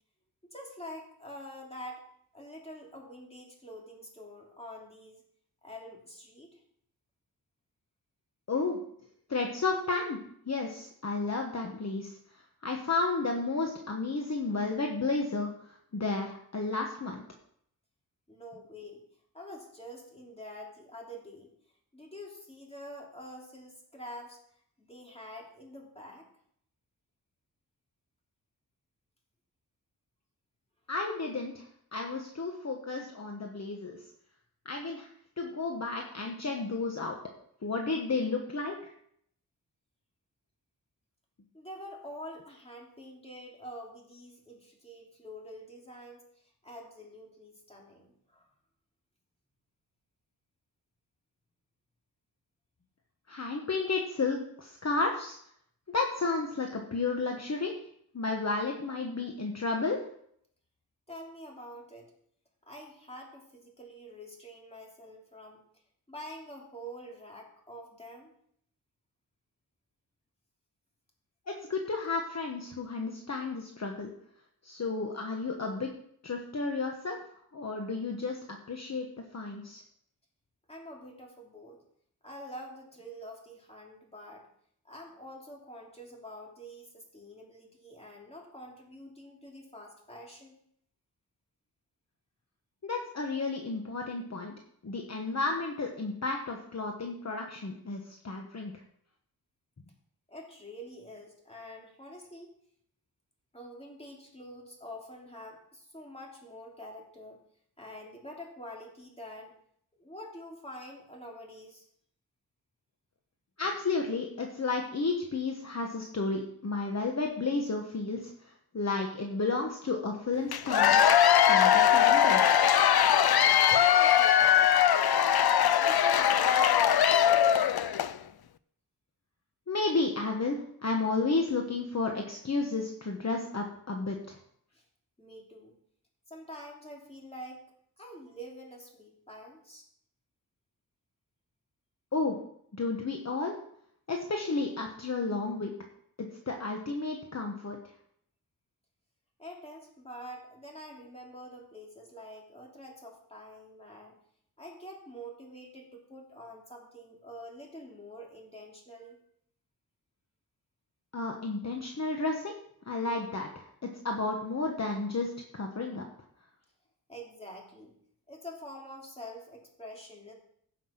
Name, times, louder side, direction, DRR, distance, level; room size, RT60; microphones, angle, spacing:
voice 1, 0.5-2.0 2.3-5.2 5.6-6.6 18.3-19.0 19.3-21.5 21.9-24.4 24.8-26.2 41.5-48.5 61.1-62.1 62.6-65.6 66.1-68.3 80.7-81.8 82.2-84.5 84.8-90.6 100.3-102.5 103.5-107.4 107.8-109.5 110.0-111.9 123.7-125.4 125.8-127.8 134.7-134.8 135.2-135.8 136.3-137.6 138.0-139.9 149.4-154.2 154.6-159.2 167.1-167.9 168.3-170.3, equal, 15° left, -1 dB, 2.9 m, -46 dB
voice 2, 8.5-8.8 9.3-10.2 10.5-12.2 12.6-17.2 30.9-34.0 34.6-35.1 35.4-37.2 37.6-38.9 53.3-55.4 55.9-57.7 58.1-60.0 71.5-74.1 74.6-75.9 76.2-77.2 77.5-78.4 78.7-79.8 92.8-94.5 94.8-98.7 113.6-121.0 121.4-122.6 129.7-134.4 142.1-142.4 142.8-143.5 144.1-145.7 146.2-147.8 161.1-162.5 162.9-166.1, left 3 dB, 40° left, 2 dB, 1.3 m, -32 dB
Cheering / Applause / Crowd, 120.5-128.2, left 10 dB, 70° left, 0.6 m, -21 dB
15.5 x 5.9 x 5.9 m, 0.67 s
wide cardioid pair, 130°, 39 cm